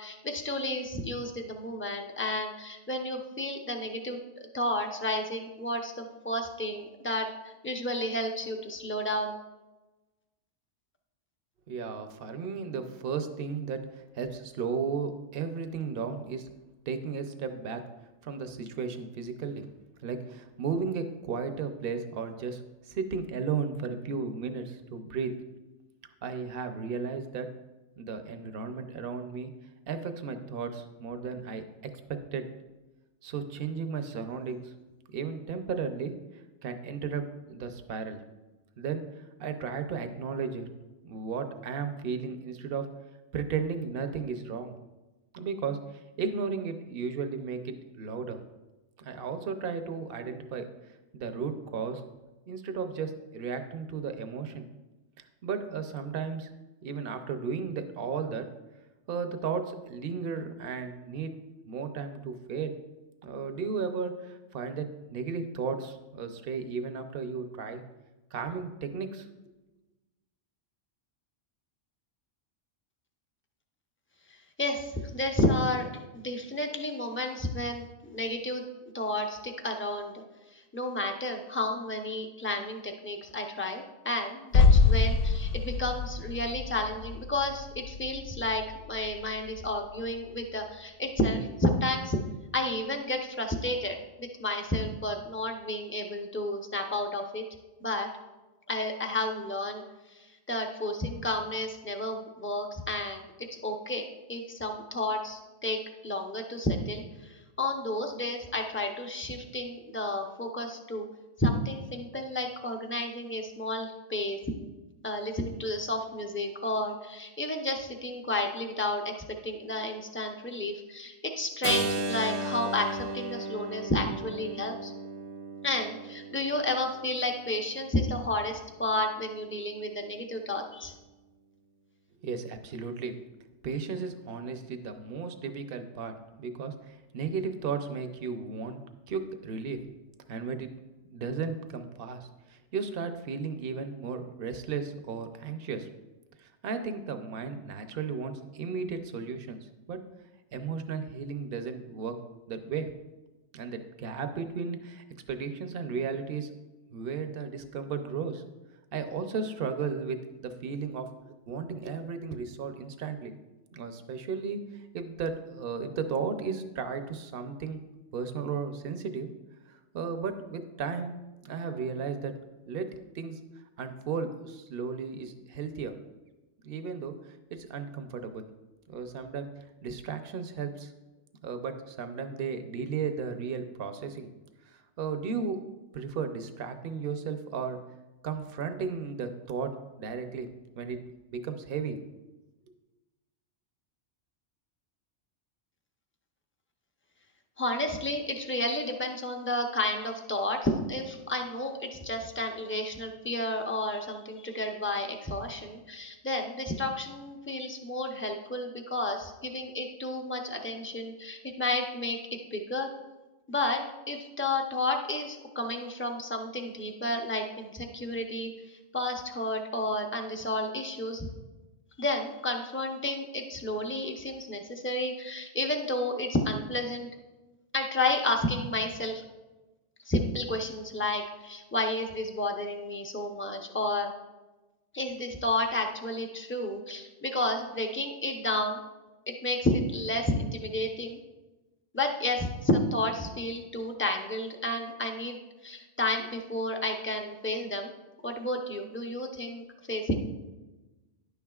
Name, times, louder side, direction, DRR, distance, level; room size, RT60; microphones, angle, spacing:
voice 1, 0.0-9.3 74.6-75.9 76.1-78.6 78.9-80.2 80.5-92.2 92.5-97.4 97.8-98.1 98.7-99.8 100.1-103.2 103.5-104.0 104.3-105.8 106.0-111.1 111.4-114.4 115.0-119.1 119.4-124.9 125.6-130.9 197.6-212.2 212.5-212.9 213.5-213.8 214.1-221.3 222.0-227.1 227.7-229.2 230.0-234.1 234.9-238.8 239.4-241.2 241.9-245.4 245.6-247.9 248.2-250.1, left 1 dB, 10° left, 3 dB, 0.7 m, -31 dB
voice 2, 11.7-16.5 16.9-17.8 18.2-19.7 20.0-25.3 26.2-27.5 28.0-29.5 29.9-32.4 33.2-34.7 35.1-36.2 36.6-38.2 38.8-40.7 41.0-42.9 43.3-44.8 45.3-48.4 49.0-52.0 52.5-54.7 55.4-56.5 56.8-58.5 59.1-61.4 61.7-62.7 63.2-67.8 68.3-69.5 132.2-133.1 133.6-138.8 139.1-139.8 140.3-140.7 141.1-145.9 146.4-150.0 150.5-152.2 152.5-152.9 153.5-156.5 156.9-158.4 158.9-163.3 163.7-167.8 168.1-169.3 169.7-172.4 172.7-173.4 173.8-176.0 176.6-178.5 178.9-179.5 179.8-180.9 181.4-184.3 184.7-185.6 185.9-187.8 188.2-190.5 190.8-191.0 191.3-192.0, right 5 dB, 55° right, 8 dB, 0.9 m, -35 dB
sound 1, 84.5-90.3 90.5-90.6, left 4 dB, 60° left, 0.7 m, -26 dB
Keyboard (musical), 121.6-127.5, right 2 dB, 80° right, 1.0 m, -35 dB
11.0 x 9.2 x 2.4 m, 1.1 s
omnidirectional pair, 1.2 m